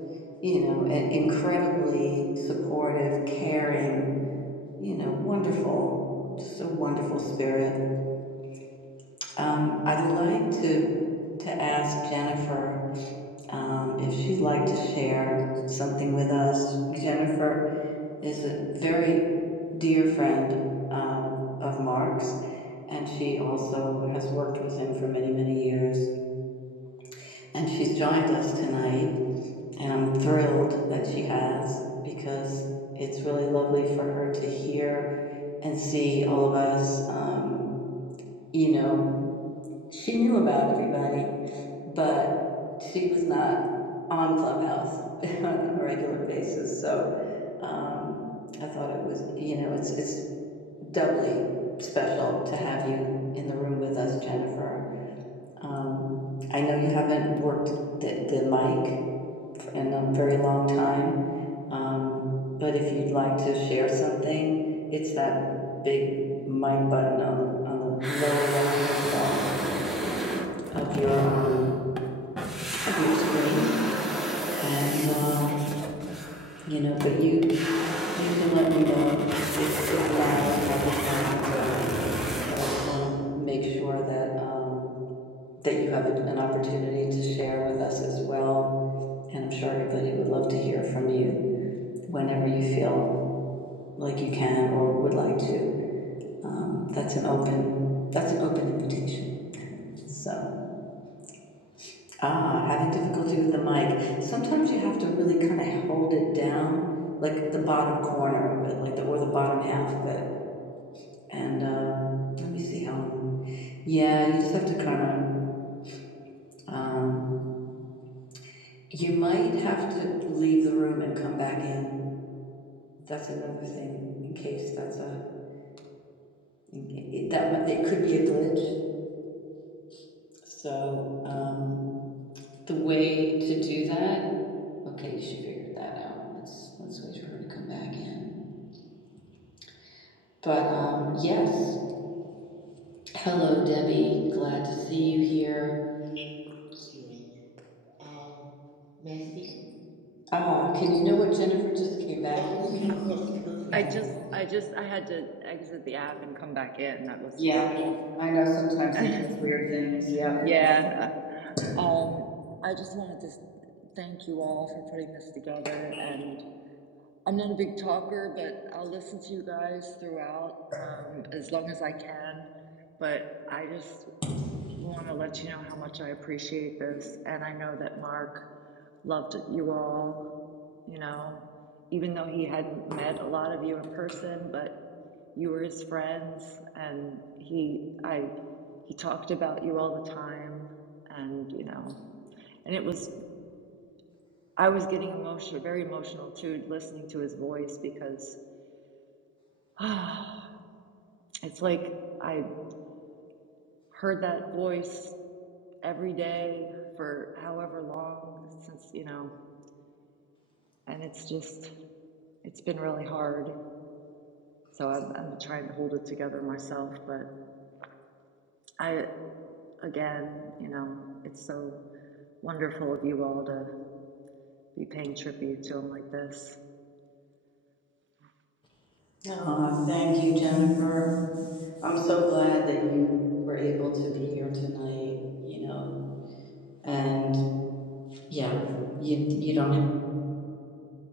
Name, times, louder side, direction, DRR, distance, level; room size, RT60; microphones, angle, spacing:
voice 1, 0.4-4.1 4.8-6.0 6.2-7.8 9.2-10.9 11.4-13.1 13.5-17.9 18.2-19.3 19.7-20.6 20.9-26.1 27.1-29.1 29.4-29.5 29.8-32.6 33.0-37.7 38.5-39.1 39.9-41.7 42.0-42.3 42.8-43.6 44.1-48.2 48.6-50.2 50.8-51.5 51.8-55.1 55.6-56.1 56.5-59.0 59.7-61.4 61.7-62.3 62.6-65.4 65.8-69.5 70.7-71.7 72.7-73.7 74.6-75.6 76.6-77.6 78.2-79.2 79.6-82.2 82.5-84.9 85.6-88.7 89.3-91.7 92.1-93.1 94.0-95.7 96.4-97.8 98.1-100.5 101.8-106.9 107.2-110.2 111.0-111.1 111.3-112.0 112.4-115.3 115.8-116.0 116.7-117.3 118.4-122.0 123.0-125.2 126.7-128.7 129.9-130.0 130.5-131.8 132.7-134.3 134.9-136.2 136.5-138.3 139.8-140.1 140.4-141.8 143.1-145.7 146.2-146.3 146.7-146.9 150.3-153.1 153.7-153.8 157.4-157.9 158.2-159.1 159.4-160.5 161.6-161.8 165.9-166.2 170.7-171.0 174.2-174.5 175.0-175.1 229.2-231.2 231.8-235.2 235.5-236.0 236.8-237.5 238.3-239.8, equal, 15° left, -2 dB, 2.0 m, -27 dB
sound 1, 68.0-72.1 72.4-83.2, right 1 dB, ahead, 1.0 m, -31 dB
voice 2, 146.8-147.5 147.8-148.5 149.0-149.6 152.3-153.7, right 2 dB, 20° right, -4 dB, 1.2 m, -39 dB
voice 3, 153.7-154.1 154.3-157.9 158.9-159.3 159.9-162.2 162.6-163.4 164.0-166.4 167.3-172.5 173.0-173.9 174.8-178.4 179.0-180.3 180.9-181.4 181.9-184.7 185.4-188.3 189.0-190.7 191.1-192.0 192.4-193.1 194.6-198.3 199.8-200.6 201.4-201.8 202.2-202.5 203.9-205.1 205.8-208.4 208.7-209.3 210.9-211.7 212.7-213.6 214.8-217.3 218.8-219.1 219.8-221.0 221.4-221.8 222.4-223.7 224.8-226.6 230.2-230.3 231.0-231.5, right 7 dB, 40° right, 11 dB, 0.5 m, -33 dB
12.0 x 5.6 x 3.5 m, 2.9 s
cardioid pair, 90°, 30 cm